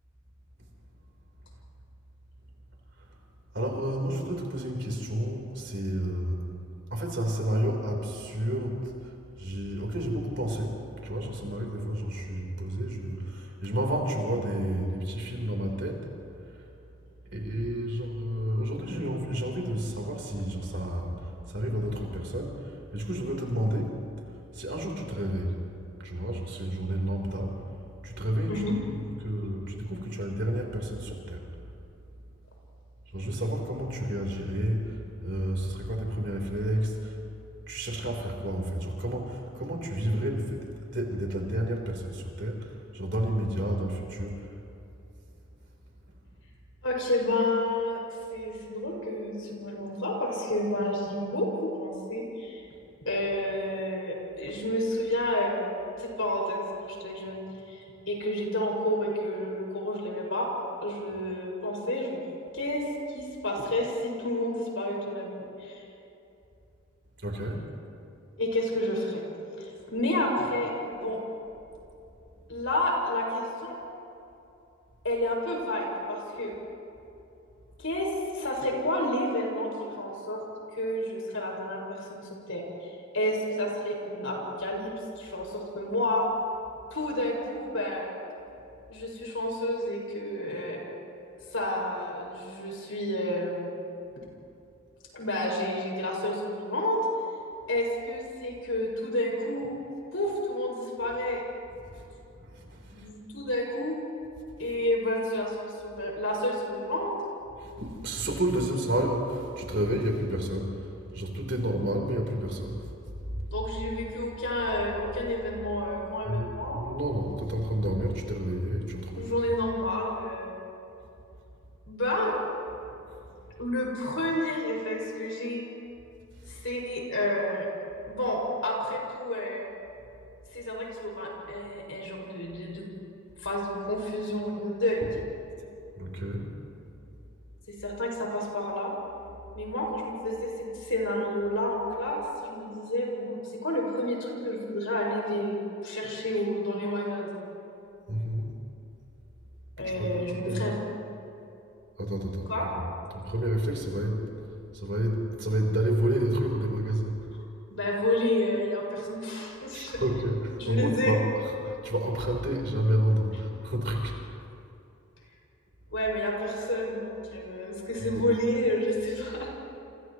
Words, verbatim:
Alors, euh, moi, je voudrais te poser une question. C'est, euh, en fait, c'est un scénario absurde. J'ai, ok, j'ai beaucoup pensé. Tu vois, genre, ça m'arrive des fois, genre, je suis posé, je, et je m'invente, tu vois, des, des petits films dans ma tête. Et genre, euh, aujourd'hui, j'ai envie, j'ai envie de savoir si genre, ça, ça arrive à d'autres personnes. Et du coup, je voudrais te demander si un jour tu te réveilles, tu vois, genre, c'est une journée lambda, tu te réveilles et tu Mhm. découvres que, tu découvres que tu es la dernière personne sur Terre. Genre, je veux savoir comment tu réagirais, euh, ce serait quoi tes premiers réflexes, tu chercherais à faire quoi en fait, genre comment, comment tu vivrais le fait d'être d'être la dernière personne sur Terre, genre dans l'immédiat, dans le futur. Ok, ben, c'est c'est drôle que tu me demandes ça parce que ben, j'y ai beaucoup pensé. Euh, je me souviens, euh, petite parenthèse, quand j'étais jeune et que j'étais en cours et que le cours, je l'aimais pas, je pensais, je me dis, qu'est-ce qui se passerait si tout le monde disparaît tout d'un coup? Ok. Et qu'est-ce que je ferais? Mais après, bon, là, la question, elle est un peu vague parce que Qu'est-ce, ça serait quoi l'événement qui ferait en sorte que je serais la dernière personne sur Terre? Est-ce que ça serait une apocalypse qui fait en sorte que moi, tout d'un coup, ben, je suis chanceuse et que euh, ça, je suis, euh, ben, j'ai j'ai été la seule survivante? Est-ce que c'est que tout d'un coup, pouf, tout le monde disparaît tout d'un coup et ben, je suis la seule, survi- la seule survivante? Surtout le deuxième scénario, tu te réveilles, il n'y a plus personne. Genre tout est normal, mais il n'y a plus personne. Donc j'ai vécu aucun, euh, aucun événement, euh, grand événement. Non, non, t'étais en train de dormir, tu t'es réveillé, tu te Une trouves. journée normale. euh. Ben, le premier réflexe que j'ai, c'est euh, bon, après tout, euh, c'est certain qu'il y aura un, un genre de, de, de phase de confusion, de deuil. Ok. C'est certain que ça passe par là. Mais moi, quand je me faisais ces petits scénarios-là en classe, je me disais, bon, c'est quoi le premier truc que je voudrais aller chercher au- dans les magasins? Mhm. Euh, je me ferais Attends, attends, attends. quoi? Ton premier réflexe, ça va être, ça va être, ça va être d'aller voler des trucs dans des magasins. Ben, voler, il n'y a personne. Ok. Je En mode, les ai. non, tu vas emprunter, jamais rendre un truc. Ouais, mais il n'y a personne. Donc, euh, est-ce que c'est voler? Euh, Je sais pas.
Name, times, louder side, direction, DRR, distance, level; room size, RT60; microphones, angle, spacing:
voice 1, 3.5-6.4 6.9-16.2 16.4-16.7 17.3-25.6 26.0-27.6 28.0-31.5 33.1-37.2 37.7-44.5 67.2-67.6 101.7-102.1 102.4-103.1 104.6-104.8 107.5-113.7 116.2-119.5 123.2-123.6 126.3-126.6 136.0-136.5 148.1-148.6 149.8-150.7 152.0-152.8 153.1-154.3 154.7-157.4 159.7-164.2 168.0-168.2, right 1 dB, 60° right, 0 dB, 4.1 m, -31 dB
voice 2, 46.8-48.0 48.3-52.6 53.0-60.5 60.8-62.2 62.5-65.3 65.6-65.8 68.4-69.2 69.6-71.2 72.5-73.7 75.0-76.5 77.8-78.1 78.3-79.7 80.0-80.4 80.7-82.2 82.5-82.6 83.1-86.2 86.9-88.2 88.9-90.8 91.5-93.7 95.1-97.0 97.7-99.7 100.1-101.4 102.9-104.0 104.6-107.1 113.5-116.8 119.2-120.5 121.9-122.4 123.6-125.6 126.5-127.7 128.0-129.6 130.5-132.9 133.4-135.0 137.8-138.9 139.5-147.4 149.8-150.7 152.5-152.7 157.7-160.0 160.6-161.1 165.9-169.5, left 1 dB, 85° left, -2 dB, 6.6 m, -30 dB
30.0 x 29.0 x 3.2 m, 2.7 s
head